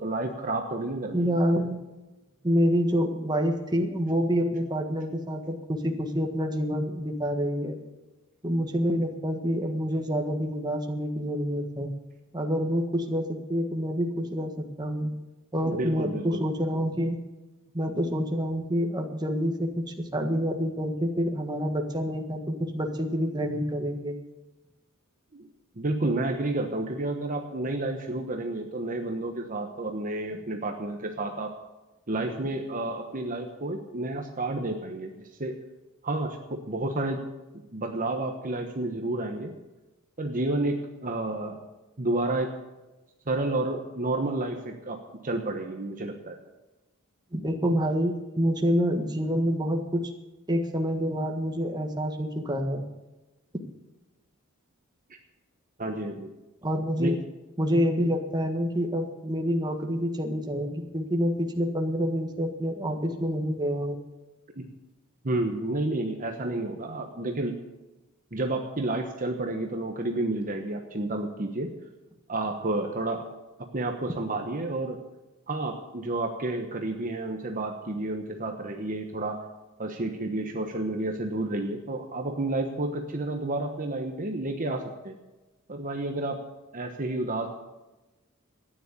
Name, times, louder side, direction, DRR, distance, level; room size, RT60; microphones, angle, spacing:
voice 1, 0.0-1.4 15.7-16.4 25.3-25.5 25.8-31.5 32.1-35.6 36.0-37.2 37.7-39.5 40.2-41.6 42.0-42.5 43.3-46.4 55.8-56.3 57.0-57.2 64.6-64.7 65.2-67.5 68.3-71.7 72.3-73.3 73.7-75.0 75.5-79.4 79.8-85.2 85.7-86.4 86.7-87.5, right 2 dB, 40° right, 4 dB, 1.2 m, -30 dB
voice 2, 1.1-1.8 2.4-7.8 8.4-11.9 12.3-14.5 14.8-15.1 15.5-17.2 17.7-24.2 47.3-50.0 50.5-52.8 56.6-57.2 57.6-64.0, equal, 20° right, 4 dB, 1.6 m, -27 dB
13.5 x 9.8 x 8.4 m, 1.1 s
head